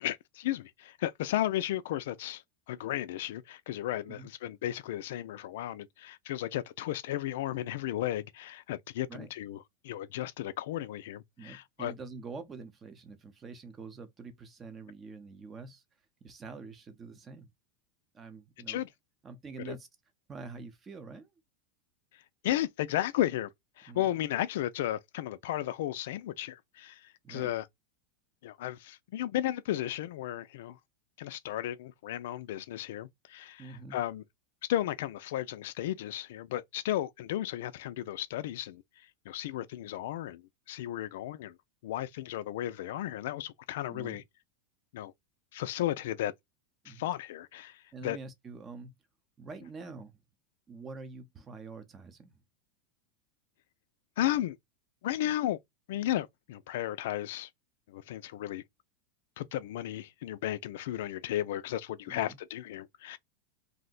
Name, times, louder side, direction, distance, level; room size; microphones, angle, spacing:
voice 1, 0.0-2.4 2.7-9.6 9.8-11.9 18.7-18.9 19.7-19.8 22.4-23.5 23.8-27.7 28.4-30.8 31.2-34.2 34.7-38.8 39.3-40.4 40.7-41.5 41.8-44.2 44.9-45.1 45.5-46.3 46.9-48.2 54.2-54.6 55.0-55.6 55.9-57.5 57.9-58.6 59.4-63.2, left 13 dB, 75° left, 0.3 m, -34 dB
voice 2, 11.4-15.8 16.2-17.5 18.1-18.8 19.2-19.9 20.3-21.3 23.9-24.1 27.2-27.5 33.6-34.0 43.9-44.2 46.8-47.1 47.9-48.9 49.4-50.2 50.7-52.3 62.1-62.4, right 4 dB, 20° right, 0.7 m, -46 dB
2.6 x 2.1 x 3.8 m
supercardioid pair, 140°, 0 cm